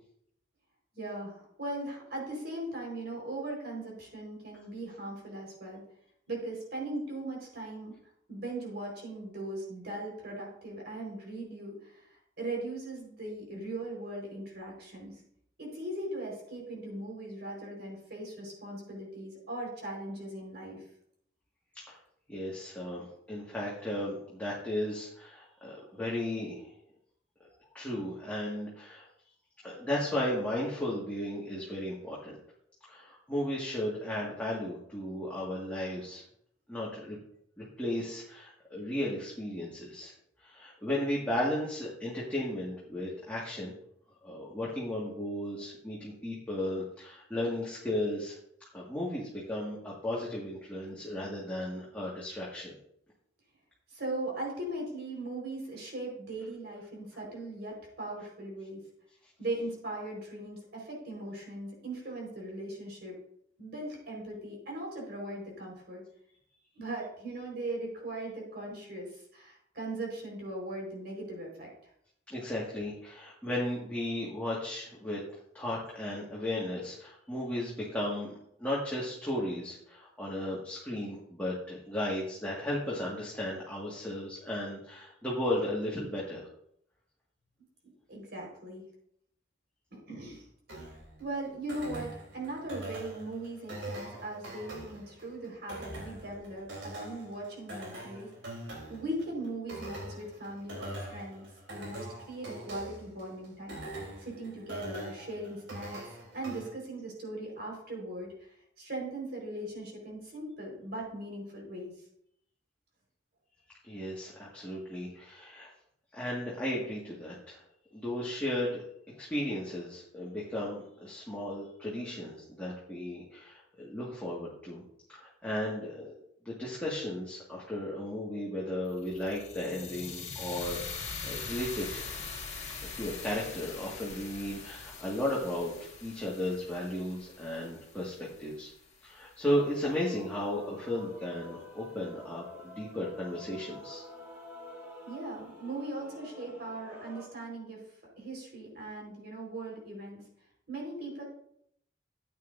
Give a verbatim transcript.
Yeah, while at the same time, you know, overconsumption can be harmful as well because spending too much time binge watching those dull, productive, and redu- reduces the real world interactions. It's easy to escape into movies rather than face responsibilities or challenges in life. Yes, um, in fact, um, that is uh, very true. And uh, that's why mindful viewing is very important. Movies should add value to our lives, not re- replace uh, real experiences. When we balance entertainment with action, uh, working on goals, meeting people, learning skills, uh, movies become a positive influence rather than a distraction. So ultimately, movies shape daily life in subtle yet powerful ways. They inspire dreams, affect emotions, influence the relationship, build empathy, and also provide the comfort. But you know, they require the conscious consumption to avoid the negative effect. Exactly. When we watch with thought and awareness, movies become not just stories on a screen, but guides that help us understand ourselves and the world a little better. Exactly. Well, you know what? Another way movies influence us daily is through the habit we develop around watching movies. Weekend movies nights with family or friends, you know, just create a quality bonding time. Sitting together, sharing snacks, and discussing the story afterward strengthens the relationship in simple but meaningful ways. Yes, absolutely. And I agree to that. Those shared experiences uh, become small traditions that we uh, look forward to. And uh, the discussions after a movie, whether we like the ending or uh, related to a character, often reveal a lot about each other's values and perspectives. So it's amazing how a film can open up deeper conversations. Yeah, movie also shape our understanding of history and you know world events. Many people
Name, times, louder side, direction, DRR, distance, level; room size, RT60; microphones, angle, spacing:
voice 1, 0.9-5.8 6.3-7.9 8.3-15.2 15.6-20.8 53.9-58.8 59.4-63.2 63.6-66.0 66.7-71.7 88.1-88.8 89.9-90.5 91.2-98.3 98.9-103.8 104.2-111.9 145.0-147.8 148.2-150.2 150.7-151.2, right 2 dB, 60° right, -1 dB, 4.6 m, -39 dB
voice 2, 22.3-26.7 27.7-29.1 29.6-32.4 32.9-36.2 36.7-37.2 37.6-40.1 40.4-43.7 44.2-48.4 48.7-52.8 72.3-75.2 75.5-78.3 78.6-86.5 113.8-115.7 116.1-117.6 117.9-118.8 119.2-124.8 125.1-126.2 126.5-132.2 132.9-135.7 136.0-138.7 139.0-144.0, left 1 dB, 10° left, -6 dB, 1.9 m, -35 dB
sound 1, 90.7-106.7, right 1 dB, 80° right, 3.6 m, -44 dB
sound 2, 128.9-139.0, left 5 dB, 40° left, 1.7 m, -43 dB
Male singing / Female singing / Musical instrument, 139.5-147.3, left 1 dB, 15° right, 3.0 m, -49 dB
14.0 x 9.2 x 2.7 m, 0.72 s
head